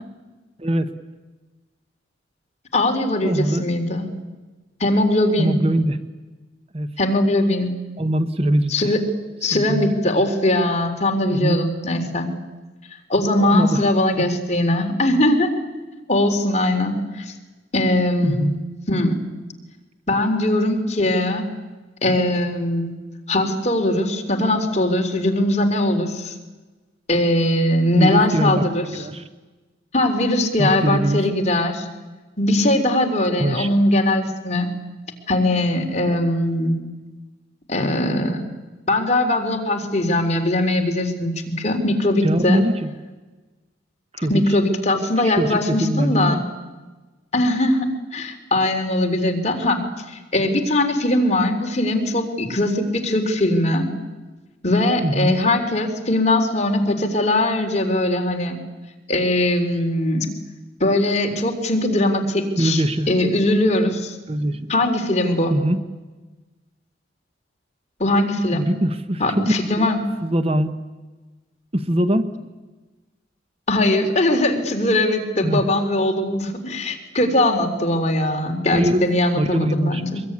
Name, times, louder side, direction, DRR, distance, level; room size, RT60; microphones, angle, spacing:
voice 1, 0.6-0.9 3.2-3.7 5.4-6.0 6.7-6.9 8.0-8.8 9.5-9.9 11.3-11.6 13.4-13.8 18.2-18.6 27.9-28.6 28.9-29.2 30.6-31.3 33.4-33.7 42.2-42.9 44.1-44.4 45.4-46.3 55.0-55.3 62.6-63.1 64.3-64.7 65.5-65.8 68.5-69.9 70.2-70.7 71.7-72.3 75.4-75.6 78.7-79.1 79.4-80.2, right 1 dB, 35° right, 10 dB, 1.2 m, -21 dB
voice 2, 2.7-4.1 4.8-5.6 7.0-7.8 8.7-9.0 9.4-12.3 13.1-15.5 16.1-17.3 17.7-18.5 18.9-19.2 20.1-21.5 22.0-22.9 23.3-26.3 27.1-29.0 29.9-31.9 32.4-34.7 35.3-36.8 37.7-38.4 38.9-41.3 41.6-42.6 44.3-46.5 47.3-53.9 54.6-58.6 59.1-60.3 60.8-64.2 64.7-65.6 68.0-68.7 69.2-70.0 73.7-80.2, left 1 dB, 40° left, 4 dB, 3.6 m, -20 dB
24.0 x 22.5 x 9.7 m, 1.2 s
head